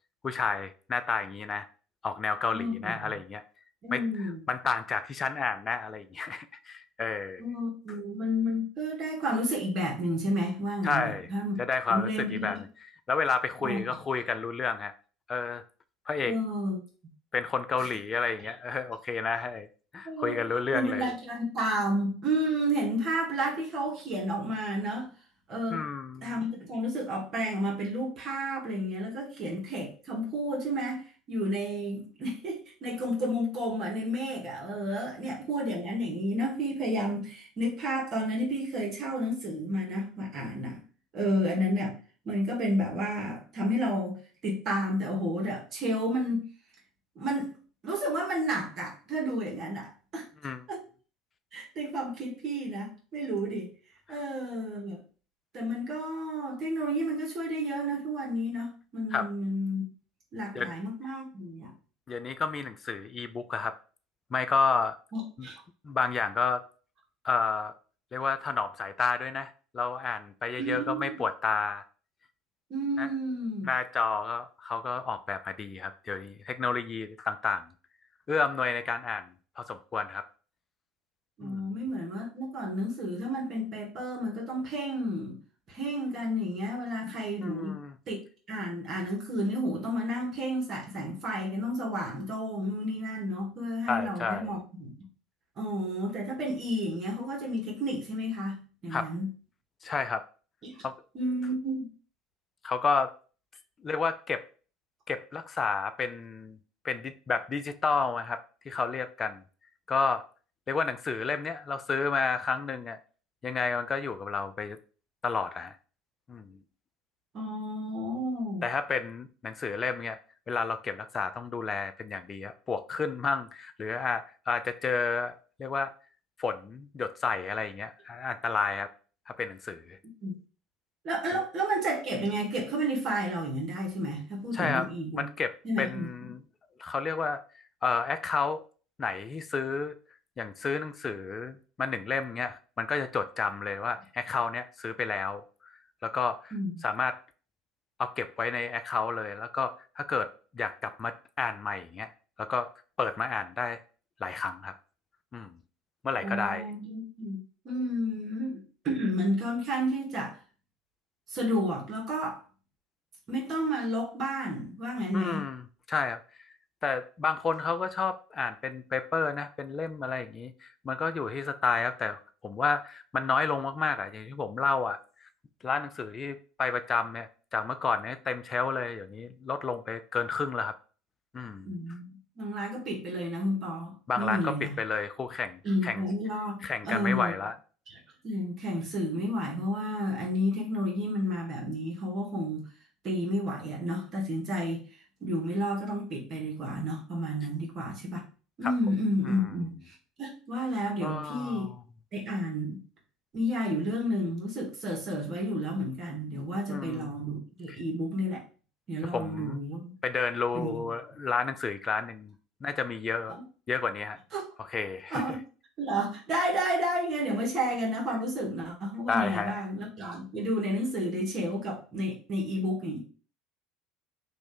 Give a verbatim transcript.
ผู้ชายหน้าตาอย่างนี้นะออกแนวเกาหลีนะอะไรอย่างเงี้ยไม่มันต่างจากที่ฉันอ่านนะอะไรอย่างเงี้ยเออมันมันก็ได้ความรู้สึกอีกแบบหนึ่งใช่ไหมว่าใช่จะได้ความรู้สึกอีกแบบแล้วเวลาไปคุยก็คุยกันรู้เรื่องฮะเออพระเอกเป็นคนเกาหลีอะไรอย่างเงี้ยเออโอเคนะให้คุยกันรู้เรื่องเลยการตามอืมเห็นภาพลักษณ์ที่เขาเขียนออกมาเนาะเออทำความรู้สึกออกแปลงออกมาเป็นรูปภาพอะไรเงี้ยแล้วก็เขียนเท็กซ์คำพูดใช่ไหมอยู่ในในกลมกลมกลมอ่ะในเมฆอ่ะเออเนี่ยพูดอย่างนั้นอย่างนี้นะพี่พยายามนึกภาพตอนนั้นที่พี่เคยเช่าหนังสือมานะมาอ่านอ่ะเอออันนั้นเนี่ยมันก็เป็นแบบว่าทำให้เราติดตามแต่โอ้โหแบบเชลมันมันรู้สึกว่ามันหนักอะถ้าดูอย่างนั้นอะในความคิดพี่นะไม่รู้ดิเออแบบแต่มันก็เทคโนโลยีมันก็ช่วยได้เยอะนะทุกวันนี้เนาะมันมันหลากหลายมากๆเลยอะเดี๋ยวนี้ก็มีหนังสืออีบุ๊กครับไม่ก็บางอย่างก็เอ่อเรียกว่าถนอมสายตาด้วยนะเราอ่านไปเยอะๆก็ไม่ปวดตาหน้าจอก็เขาก็ออกแบบมาดีครับเดี๋ยวนี้เทคโนโลยีต่างๆเอื้ออำนวยในการอ่านพอสมควรครับอ๋อไม่เหมือนว่าเมื่อก่อนหนังสือถ้ามันเป็นเปเปอร์มันก็ต้องเพ่งเพ่งกันอย่างเงี้ยเวลาใครหูติดอ่านอ่านหนังสือนี่หูต้องมานั่งเพ่งแสงแสงไฟกันต้องสว่างโจ้งนู่นนี่นั่นเนาะเพื่อให้เราได้มองอ๋อแต่ถ้าเป็นอีอย่างเงี้ยเขาก็จะมีเทคนิคใช่ไหมคะอย่างนั้นใช่ครับเขาอืมเขาก็เรียกว่าเก็บเก็บรักษาเป็นเป็นแบบดิจิตอลนะครับที่เขาเรียกกันก็เรียกว่าหนังสือเล่มเนี้ยเราซื้อมาครั้งหนึ่งอ่ะยังไงมันก็อยู่กับเราไปตลอดนะฮะอืมอ๋อแต่ถ้าเป็นหนังสือเล่มเนี้ยเวลาเราเก็บรักษาต้องดูแลเป็นอย่างดีอะปลวกขึ้นมั่งหรืออาอาจจะเจอเรียกว่าฝนหยดใส่อะไรอย่างเงี้ยอันตรายครับถ้าเป็นหนังสือแล้วแล้วแล้วมันจัดเก็บยังไงเก็บเข้าไปในไฟล์เราอย่างนั้นได้ใช่ไหมถ้าพูดถึงอีบุ๊กมันเก็บเป็นเขาเรียกว่าเอ่อ account ไหนที่ซื้ออย่างซื้อหนังสือมาหนึ่งเล่มเงี้ยมันก็จะจดจำเลยว่า account เนี้ยซื้อไปแล้วแล้วก็สามารถเอาเก็บไว้ใน account เลยแล้วก็ถ้าเกิดอยากกลับมาอ่านใหม่อย่างเงี้ยแล้วก็เปิดมาอ่านได้หลายครั้งครับอืมเมื่อไหร่ก็ได้อืมมันค่อนข้างที่จะสะดวกแล้วก็ไม่ต้องมาลกบ้านว่างั้นไหมใช่ครับแต่บางคนเขาก็ชอบอ่านเป็นเปเปอร์นะเป็นเล่มอะไรอย่างนี้มันก็อยู่ที่สไตล์ครับแต่ผมว่ามันน้อยลงมากๆอ่ะอย่างที่ผมเล่าอ่ะร้านหนังสือที่ไปประจำเนี่ยจากเมื่อก่อนเนี่ยเต็มเชลฟ์เลยเดี๋ยวนี้ลดลงไปเกินครึ่งแล้วครับอืมบางร้านก็ปิดไปเลยนะคุณปอบางร้านก็ปิดไปเลยคู่แข่งแข่งแข่งกันไม่ไหวละแข่งสื่อไม่ไหวเพราะว่าอันนี้เทคโนโลยีมันมาแบบนี้เขาก็คงตีไม่ไหวอ่ะเนาะตัดสินใจอยู่ไม่รอดก็ต้องปิดไปดีกว่าเนาะประมาณนั้นดีกว่าใช่ปะครับผมอืมอืมอืมว่าแล้วเดี๋ยวพี่ไปอ่านนิยายอยู่เรื่องหนึ่งรู้สึกเสิร์ชเสิร์ชไว้อยู่แล้วเหมือนกันเดี๋ยวว่าจะไปลองดูอีบุ๊กนี่แหละเดี๋ยวลองดูไปเดินดูร้านหนังสืออีกร้านหนึ่งน่าจะมีเยอะเยอะกว่านี้ฮะโอเคเหรอได้ได้ได้ไงเดี๋ยวมาแชร์กันนะความรู้สึกเนาะว่าไงบ้างแล้วก่อนไปดูในหนังสือในเชลฟ์กับในในอีบุ๊กนี่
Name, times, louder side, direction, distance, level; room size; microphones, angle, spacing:
voice 1, 0.2-1.7 2.0-3.4 3.9-7.4 10.8-11.3 11.6-12.6 13.1-14.9 15.3-15.6 16.1-16.3 17.3-19.7 19.9-21.1 25.7-26.4 50.4-50.6 54.1-54.2 59.1-59.3 60.5-60.7 62.1-63.8 64.3-65.0 65.4-65.5 65.8-66.6 67.2-67.7 68.1-71.8 73.0-73.1 73.6-77.7 78.3-79.3 79.6-80.2 81.4-81.7 87.4-87.9 93.9-94.5 98.9-99.1 99.8-100.2 100.8-100.9 102.6-103.1 103.8-104.4 105.1-106.6 106.8-109.4 109.9-110.2 110.7-113.0 113.4-114.8 115.2-115.8 116.3-116.6 118.6-120.2 120.5-125.9 126.4-128.9 129.3-130.0 131.3-131.4 134.5-136.4 136.8-137.4 137.8-138.6 139.0-139.9 140.4-145.4 146.0-146.5 146.8-147.2 148.0-152.1 152.4-152.7 153.0-153.8 154.2-154.8 155.3-155.6 156.0-156.7 165.1-165.6 165.9-166.2 166.8-175.0 175.6-180.8 181.3-181.7 184.1-186.0 186.6-187.5 198.6-198.7 199.2-199.4 201.0-201.7 206.7-207.1 207.7-207.8 209.0-209.6 210.0-212.3 212.6-213.4 213.7-214.2 214.6-215.2 219.1-219.6, left 5 dB, 35° left, 0.4 m, -31 dB
voice 2, 2.5-3.1 3.8-4.4 7.4-11.6 11.9-12.6 13.6-13.8 16.2-16.8 17.8-17.9 20.0-20.4 20.7-25.1 25.5-25.8 26.2-40.8 41.1-41.9 42.2-46.4 47.1-47.6 47.8-50.2 50.7-50.8 51.5-53.7 54.1-55.0 55.5-59.8 60.3-61.7 65.1-65.6 70.6-71.2 72.7-73.7 81.4-85.4 85.7-87.8 88.1-88.2 88.5-94.9 95.6-99.3 100.6-100.7 101.1-101.9 117.3-118.7 130.2-130.4 131.0-135.2 135.6-136.3 146.5-146.8 156.2-160.4 161.3-162.4 163.3-165.4 181.6-182.1 182.4-184.7 185.6-187.3 187.9-188.0 188.2-192.6 193.0-194.9 195.2-198.2 198.6-201.7 202.1-202.8 203.3-208.4 208.9-209.9 210.5-210.7 213.3-213.4 214.3-214.4 215.1-215.4 215.8-223.0, equal, 45° right, 1.5 m, -31 dB
3.0 x 2.6 x 3.5 m
hypercardioid pair, 75°, 0 cm